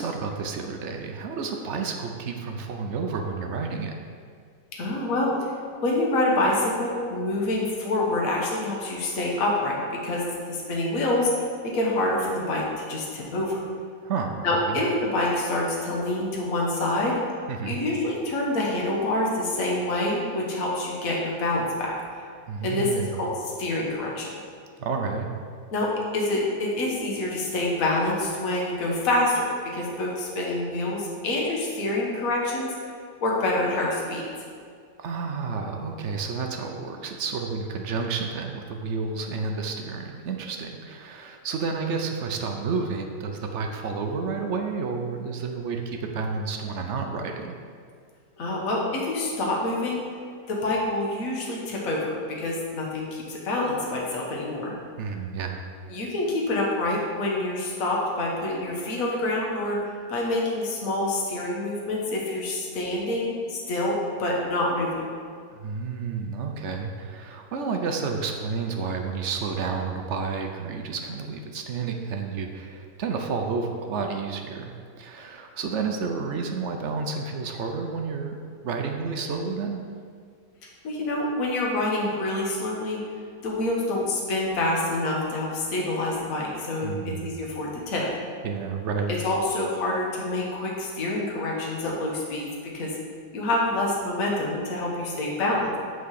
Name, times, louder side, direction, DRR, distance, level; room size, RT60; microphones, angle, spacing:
voice 1, 0.0-3.9 14.0-14.3 14.7-14.8 17.5-17.8 22.5-23.1 24.8-25.3 35.0-47.5 55.0-55.6 65.6-78.4 78.6-79.8 86.8-87.4 88.4-89.1, right 5 dB, 80° right, 3 dB, 0.6 m, -30 dB
voice 2, 4.8-5.3 5.8-9.7 10.0-10.2 10.5-11.4 11.7-13.6 14.4-17.1 17.6-21.9 22.6-24.3 25.7-32.9 33.2-34.3 48.4-50.0 50.5-54.7 55.9-59.8 60.1-65.0 80.8-83.0 83.4-86.9 87.2-88.1 89.2-92.5 92.7-92.9 93.3-95.8, left 2 dB, 50° left, -3 dB, 1.7 m, -26 dB
8.1 x 4.8 x 6.5 m, 2.2 s
omnidirectional pair, 2.1 m